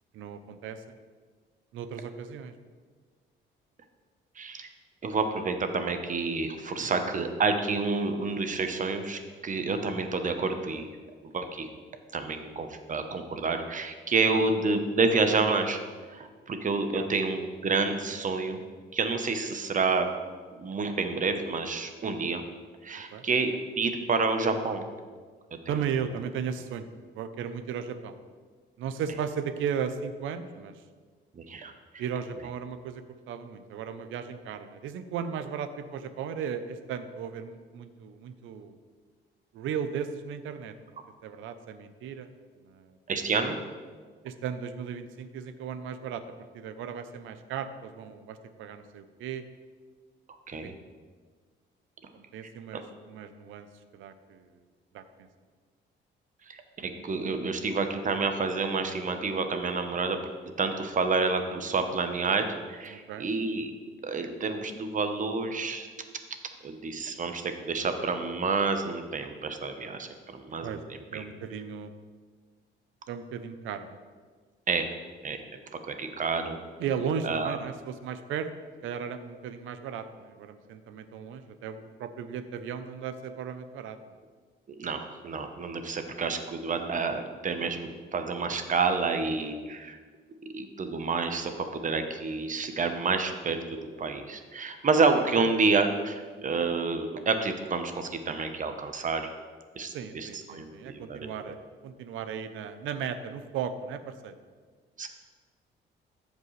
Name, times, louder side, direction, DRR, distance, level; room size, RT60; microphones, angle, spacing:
voice 1, 0.1-0.8 1.7-2.5 6.8-7.0 14.2-14.4 16.9-17.1 23.1-23.2 25.7-26.9 27.2-28.1 28.8-30.7 32.0-38.8 39.5-40.7 41.2-42.3 42.6-43.0 44.2-46.2 46.5-49.4 50.6-50.7 52.1-53.7 53.9-54.4 54.9-55.3 62.9-63.3 70.6-70.8 71.1-71.9 73.1-74.0 76.8-78.5 78.8-84.0 99.9-101.6 101.8-104.3, right 7 dB, 85° right, 11 dB, 0.6 m, -36 dB
voice 2, 4.4-4.7 5.0-10.9 11.3-11.7 12.1-15.8 16.1-18.6 18.9-20.1 20.5-22.4 22.8-24.8 25.7-25.8 31.4-32.0 43.1-43.6 50.5-50.8 52.4-52.5 56.5-60.2 60.6-63.7 64.0-65.9 66.6-71.2 74.7-74.9 75.2-75.4 75.7-76.6 77.2-77.6 84.7-90.0 90.5-93.6 94.0-99.3 99.8-101.5 105.0-105.1, right 4 dB, 40° right, 7 dB, 0.9 m, -29 dB
14.0 x 5.2 x 3.2 m, 1.5 s
cardioid pair, 90°, 20 cm